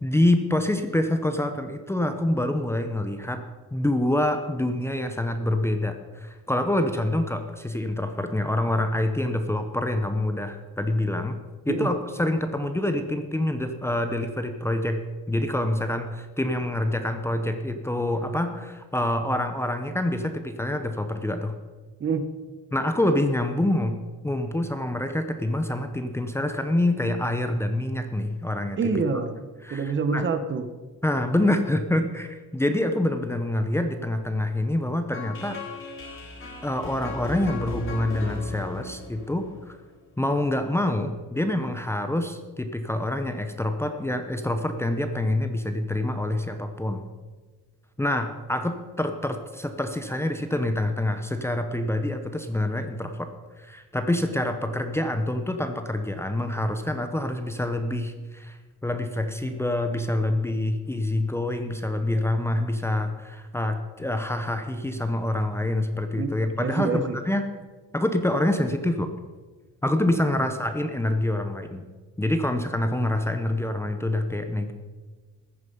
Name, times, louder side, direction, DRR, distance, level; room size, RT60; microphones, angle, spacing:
voice 1, 0.0-3.4 3.7-11.4 11.7-15.0 15.3-21.5 22.7-23.9 24.2-28.8 29.6-30.3 31.0-35.6 36.6-39.8 40.2-47.1 48.0-53.3 53.6-67.5 67.9-69.1 69.8-71.9 72.2-74.7, left 1 dB, 10° left, 7 dB, 0.8 m, -26 dB
voice 2, 28.8-29.4 29.7-30.7 66.2-66.3 66.6-67.2, right 4 dB, 40° right, 9 dB, 1.1 m, -26 dB
sound 1, 35.1-40.1, left 3 dB, 40° left, 3.5 m, -37 dB
15.0 x 9.7 x 5.4 m, 1.4 s
cardioid pair, 140°, 31 cm